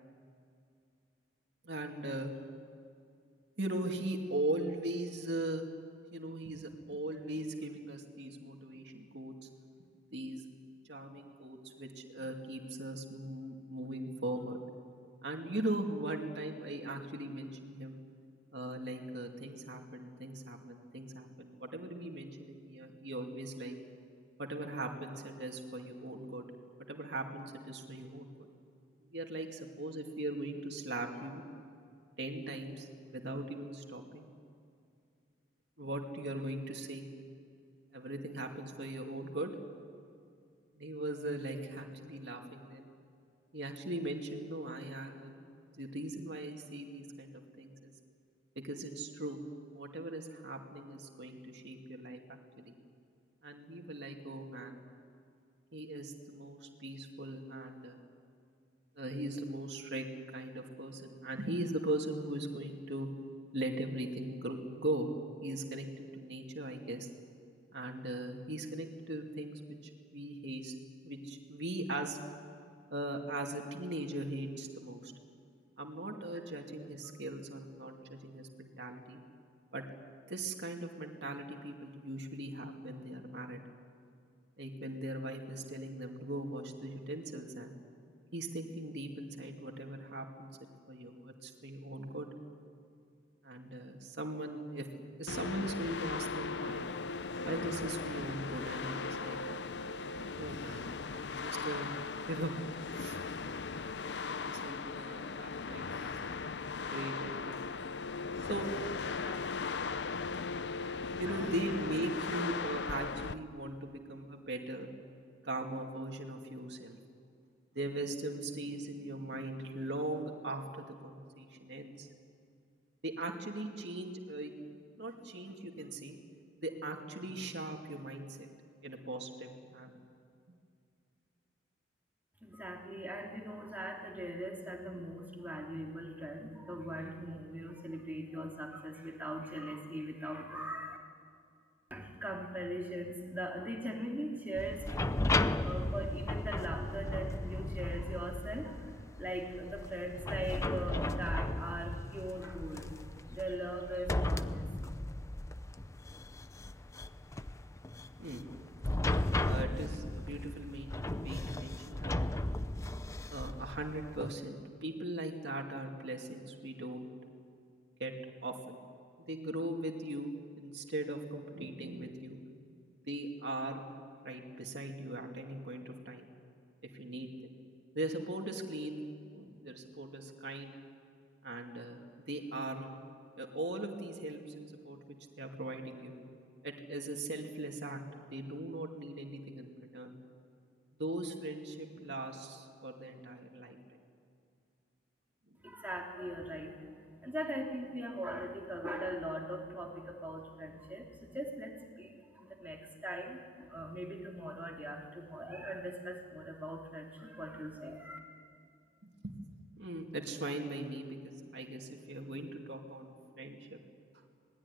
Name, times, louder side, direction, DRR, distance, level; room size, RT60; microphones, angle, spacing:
voice 1, 1.6-2.3 3.6-5.7 6.1-9.3 10.1-10.4 10.9-14.6 15.2-18.0 18.5-23.7 24.4-26.4 26.9-28.5 29.1-31.4 32.2-34.2 35.8-37.1 37.9-39.5 40.7-42.9 43.5-47.9 48.6-49.4 49.7-52.7 53.4-54.8 55.7-58.0 59.0-60.0 60.3-63.1 63.5-65.1 65.4-65.9 66.1-67.1 67.7-70.7 71.0-72.2 72.9-75.1 75.8-79.2 79.7-79.8 80.3-83.6 84.6-87.7 88.3-90.5 90.9-92.3 93.4-94.9 95.2-96.8 97.4-99.4 100.4-102.0 102.3-102.5 102.9-103.2 104.3-107.6 108.5-108.7 111.2-114.9 115.4-117.0 117.7-122.1 123.0-124.5 125.0-126.2 126.6-128.5 128.8-130.0 158.2-158.4 159.4-160.9 161.2-162.2 163.3-167.1 168.0-168.1 168.4-168.8 169.2-170.3 170.6-172.4 173.1-173.8 174.2-176.3 176.9-177.3 177.9-179.0 179.3-180.8 181.4-182.9 183.4-185.0 185.4-186.1 186.6-190.1 191.0-193.8 209.0-209.3 209.8-213.8, right 1 dB, 65° right, 2 dB, 2.5 m, -40 dB
sound 1, 95.3-113.3, left 4 dB, 65° left, 0.7 m, -38 dB
voice 2, 109.2-109.6 111.3-111.6 132.4-141.0 141.9-145.2 145.6-148.8 149.2-152.9 153.3-154.7 195.6-196.9 197.2-208.2, right 1 dB, 10° right, 0 dB, 3.1 m, -41 dB
sound 2, 144.6-164.3, left 1 dB, 15° left, 0.6 m, -36 dB
27.0 x 20.0 x 9.9 m, 2.3 s
head